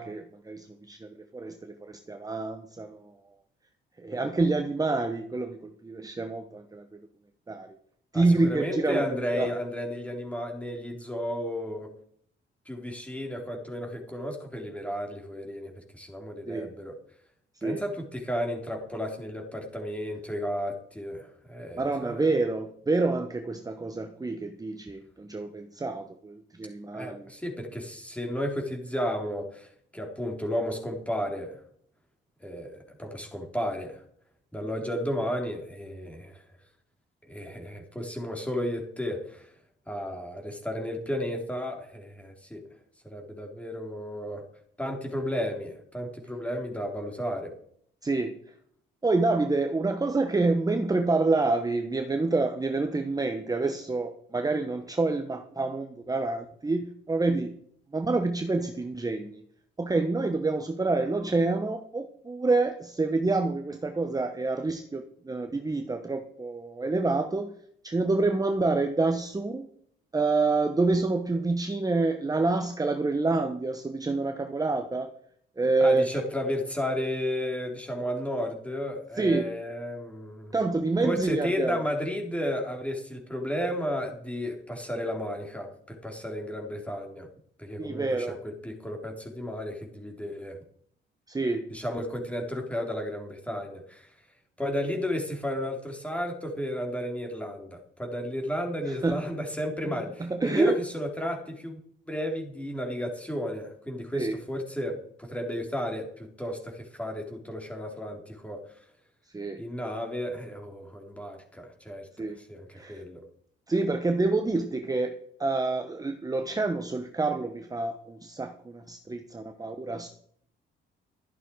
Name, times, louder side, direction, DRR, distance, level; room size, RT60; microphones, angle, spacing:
voice 1, 0.0-3.1 4.0-6.8 7.5-7.7 8.1-9.5 16.5-16.7 17.6-17.8 21.8-27.3 48.0-48.4 49.0-57.5 57.9-59.4 59.8-67.5 67.8-69.7 70.1-75.1 75.6-76.0 79.2-79.5 80.5-81.8 87.8-88.4 91.3-91.7 98.9-99.2 99.8-99.9 100.2-100.8 104.1-104.4 109.3-109.6 112.2-112.4 112.7-113.0 113.7-120.1, right 3 dB, 20° right, 7 dB, 1.1 m, -27 dB
voice 2, 8.1-11.9 12.7-17.0 17.6-22.3 26.9-29.7 29.9-31.6 32.4-34.0 34.5-36.4 37.2-39.5 39.9-42.6 43.0-44.4 44.8-47.6 75.8-80.5 81.0-87.3 87.6-90.6 91.7-94.1 94.6-101.8 102.1-108.7 109.6-113.2, equal, 5° left, 2 dB, 3.6 m, -33 dB
13.0 x 11.0 x 4.8 m, 0.63 s
cardioid pair, 90°, 20 cm